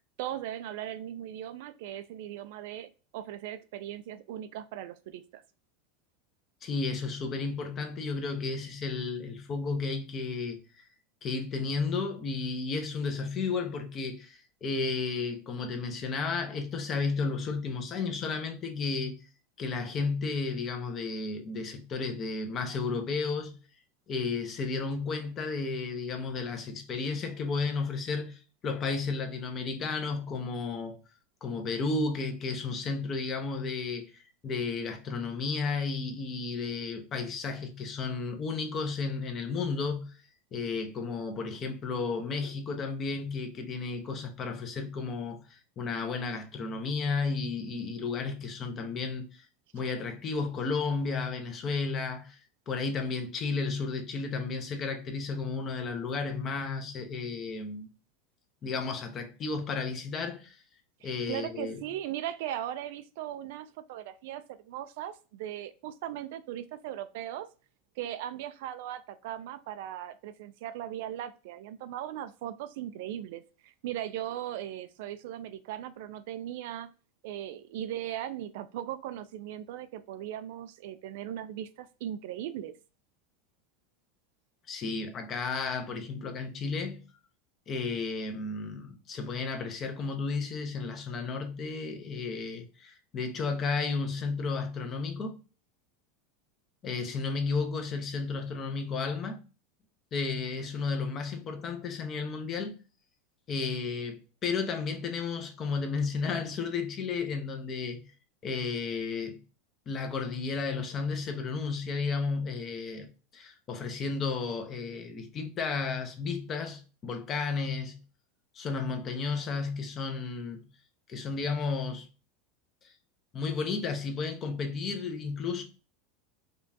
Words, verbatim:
todos deben hablar el mismo idioma, que es el idioma de ofrecer experiencias únicas para los turistas. Sí, eso es súper importante. Yo creo que ese es el, el foco que hay que, que ir teniendo y, y es un desafío igual porque, eh, como te mencionaba, esto se ha visto en los últimos años, solamente que, que la gente, digamos, de, de sectores de más europeos eh, se dieron cuenta de, digamos, de las experiencias que pueden ofrecer los países latinoamericanos como, como Perú, que, que es un centro, digamos, de de gastronomía y, y de paisajes que son únicos en, en el mundo, eh, como por ejemplo México también, que, que tiene cosas para ofrecer como una buena gastronomía y, y, y lugares que son también muy atractivos, Colombia, Venezuela, por ahí también Chile, el sur de Chile también se caracteriza como uno de los lugares más, eh, digamos, atractivos para visitar. Claro que Eh, sí, mira que ahora he visto unas fotografías hermosas de justamente turistas europeos que han viajado a Atacama para presenciar la Vía Láctea y han tomado unas fotos increíbles. Mira, yo eh, soy sudamericana, pero no tenía eh, idea ni tampoco conocimiento de que podíamos eh, tener unas vistas increíbles. sí, acá, por ejemplo, acá en Chile, eh, se pueden apreciar, como tú dices, en la zona norte. eh, de hecho, acá hay un centro astronómico, eh, si no me equivoco, es el Centro Astronómico ALMA, eh, es uno de los más importantes a nivel mundial, eh, pero también tenemos, como te mencionaba, el sur de Chile, en donde eh, la cordillera de los Andes se pronuncia, digamos, eh, ofreciendo eh, distintas vistas, volcanes, zonas montañosas que son, que son, digamos, muy bonitas y pueden competir incluso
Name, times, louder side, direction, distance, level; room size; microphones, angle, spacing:
voice 1, 0.2-5.4 61.0-67.5 68.0-76.9 77.2-82.7, right 11 dB, 60° right, 0.4 m, -38 dB
voice 2, 6.6-10.6 11.2-19.2 19.6-23.5 24.1-31.0 31.4-34.1 34.4-40.1 40.5-49.4 49.7-52.4 52.7-57.9 58.6-60.6 61.0-61.8 84.7-87.0 87.7-95.4 96.8-99.4 100.1-102.8 103.5-108.0 108.4-109.4 109.9-113.1 113.3-118.0 118.5-120.6 121.1-122.1 123.3-125.6, left 4 dB, 25° left, 0.6 m, -33 dB
5.0 x 2.3 x 2.6 m
supercardioid pair, 165°, 0 cm